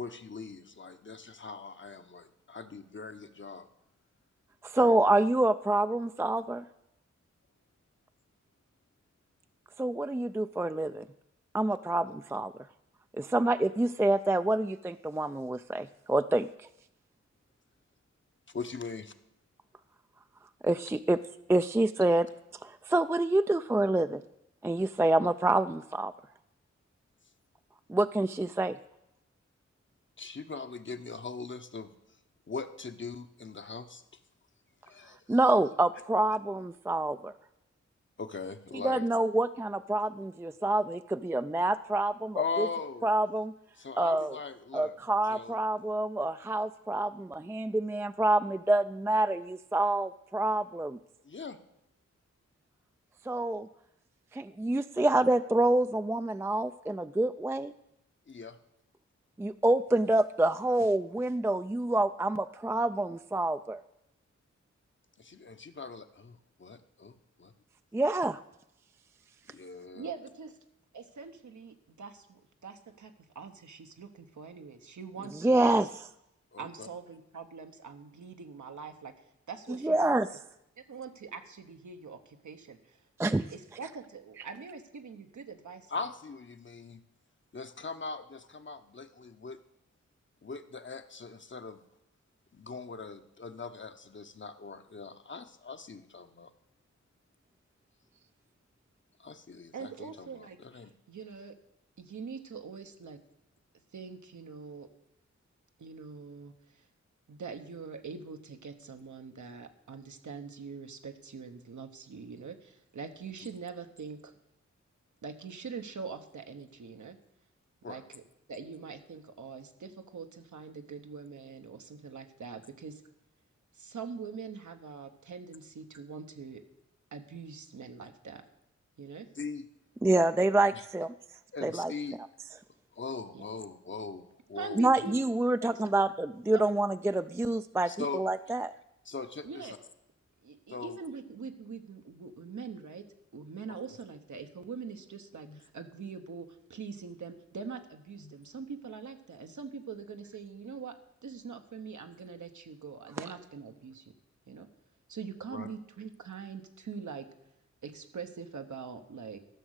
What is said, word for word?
when she leaves. Like, that's just how I am. Like, I do a very good job. So are you a problem solver? So what do you do for a living? I'm a problem solver. If somebody, if you said that, what do you think the woman would say or think? What you mean? If she if if she said, so what do you do for a living? And you say, I'm a problem solver. What can she say? She probably give me a whole list of what to do in the house. No, a problem solver. Okay. She like, doesn't know what kind of problems you're solving. It could be a math problem, a oh, physics problem, so a, like, look, a car so, problem, a house problem, a handyman problem. It doesn't matter. You solve problems. Yeah. So can you see how that throws a woman off in a good way? Yeah. You opened up the whole window. You are, I'm a problem solver. And she, and she probably like, oh, what? Oh, what? Yeah. Yeah. Yeah, because essentially that's that's the type of answer she's looking for anyways. She wants yes. to I'm okay. solving problems, I'm leading my life. Like, that's what she yes. wants. She doesn't want to actually hear your occupation. It's better to, Amira's giving you good advice. I see what you mean. Just come out, just come out blatantly with with the answer instead of going with a, another answer that's not right. Yeah, I, I see what you're talking about. I see exactly what you're talking like, about. You know, you need to always like think, you know, you know, that you're able to get someone that understands you, respects you, and loves you. You know, like you should never think, like you shouldn't show off that energy. You know. Right. Like that you might think, oh, it's difficult to find a good woman or something like that, because some women have a tendency to want to abuse men like that, you know? The, yeah, they like simps. They like the, simps. Whoa, whoa, whoa, whoa. Not you. We were talking about the, you don't want to get abused by so, people like that. So check this yes. out. So, even with, with, with, with men, right? Men are also like that. If a woman is just like agreeable, pleasing them, they might abuse them. Some people are like that. And some people, they're going to say, you know what? This is not for me. I'm going to let you go. They're not going to abuse you, you know? So you can't right. be too kind, too like expressive about like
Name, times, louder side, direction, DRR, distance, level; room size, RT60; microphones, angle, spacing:
voice 1, 0.0-3.7 4.7-5.0 18.5-19.1 30.2-31.9 32.5-34.2 34.9-35.2 38.2-39.0 42.3-43.1 43.8-45.0 45.3-45.5 51.2-51.6 58.3-58.6 65.2-67.5 69.5-70.1 76.5-76.9 85.9-87.0 87.5-89.6 90.4-91.8 92.5-96.5 99.2-100.9 117.8-118.0 129.4-129.7 130.7-130.8 131.5-132.2 132.9-134.8 137.9-138.3 139.1-139.8 140.7-141.0 145.5-145.6 148.2-148.3 155.5-155.7, left 4 dB, 40° left, 9 dB, 0.8 m, -40 dB
voice 2, 4.6-6.6 9.8-11.0 11.5-12.5 13.1-16.5 20.6-21.2 21.5-22.3 22.6-24.2 24.6-26.1 27.9-28.8 35.3-37.3 38.7-42.7 43.0-43.5 44.0-44.4 44.7-51.0 53.3-53.7 54.3-57.7 59.4-63.8 67.9-68.4 75.3-76.1 79.7-80.3 83.2-83.5 130.0-131.1 131.6-131.9 134.8-138.7, right 2 dB, 10° right, 11 dB, 0.3 m, -27 dB
voice 3, 69.9-70.6 70.9-75.7 76.6-79.1 79.5-80.1 80.9-83.0 83.5-85.9 99.7-101.6 102.0-103.2 103.9-104.9 105.8-106.9 107.3-114.3 115.2-117.2 117.9-118.2 118.5-123.0 123.7-126.6 127.1-128.4 129.0-129.3 133.3-133.4 134.5-135.1 135.6-135.7 136.5-136.7 139.4-139.7 140.4-143.0 143.3-151.0 151.2-154.1 154.5-154.7 155.1-157.3 157.8-159.4, right 5 dB, 80° right, 6 dB, 1.0 m, -43 dB
13.5 x 6.2 x 6.5 m, 0.83 s
cardioid pair, 50°, 30 cm